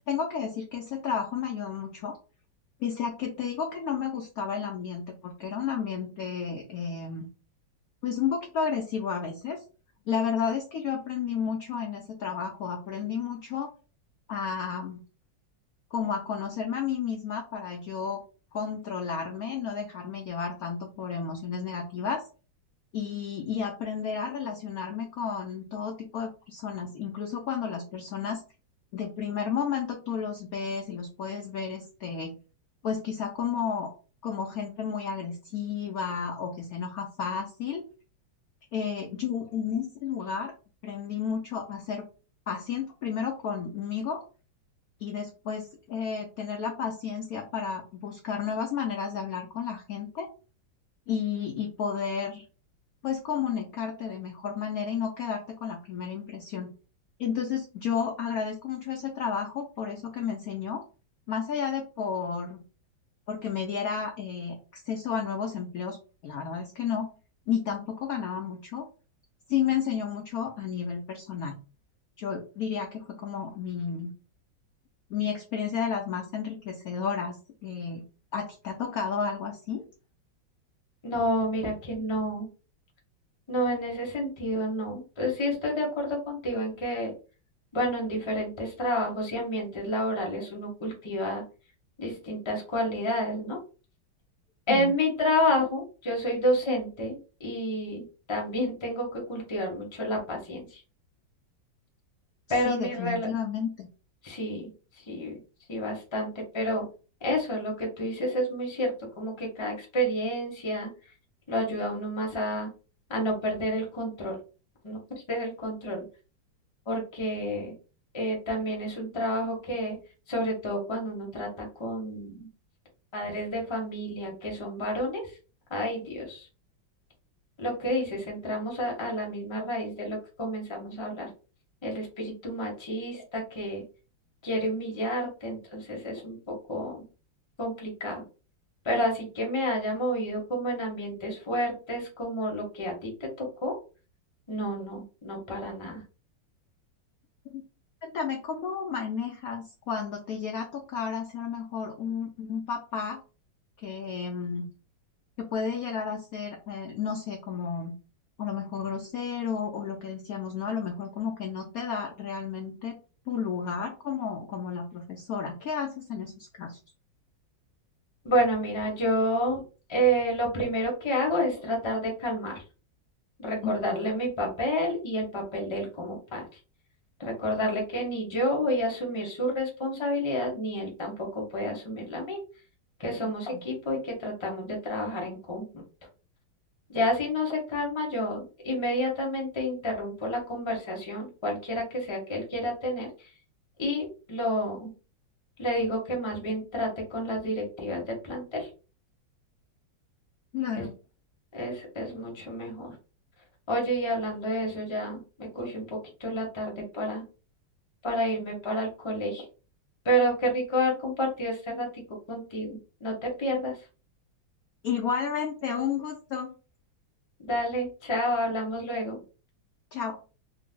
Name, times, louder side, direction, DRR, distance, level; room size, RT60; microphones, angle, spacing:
voice 1, 0.1-2.2 2.8-7.3 8.0-9.6 10.1-13.7 14.3-15.0 15.9-18.2 18.5-22.2 22.9-28.4 28.9-32.4 32.8-33.9 34.2-37.8 38.7-40.5 40.8-42.1 42.5-44.2 45.0-50.3 51.1-52.4 53.0-56.7 57.2-60.8 61.3-62.6 63.3-66.0 66.2-67.1 67.5-68.9 69.5-71.6 72.2-74.1 75.1-78.0 78.3-79.8 94.7-94.9 102.7-103.9 147.5-147.6 148.0-153.2 153.8-154.7 155.4-158.0 158.4-163.0 163.3-166.8 173.6-174.0 183.5-183.6 200.5-200.9 214.8-216.5 219.9-220.2, left 7 dB, 80° left, 2 dB, 0.8 m, -32 dB
voice 2, 81.0-82.5 83.5-87.1 87.7-91.4 92.0-93.6 94.7-100.8 102.5-103.3 104.2-104.7 105.1-105.4 105.7-106.8 107.2-110.9 111.5-112.7 113.1-114.3 114.8-115.0 115.3-116.0 116.9-117.7 118.1-120.0 120.3-122.5 123.1-125.2 125.7-126.5 127.6-131.3 131.8-133.8 134.4-136.4 136.7-137.0 137.6-138.2 138.8-143.7 144.5-146.0 168.2-169.6 169.9-172.6 173.4-176.5 177.2-182.4 183.0-185.7 186.9-193.1 193.8-194.9 195.6-198.7 200.8-200.9 201.5-202.9 203.7-205.8 206.2-207.2 208.0-209.4 210.0-212.0 212.3-213.8 217.4-219.2, equal, 25° left, -1 dB, 0.6 m, -30 dB
3.3 x 2.0 x 3.5 m, 0.34 s
omnidirectional pair, 2.2 m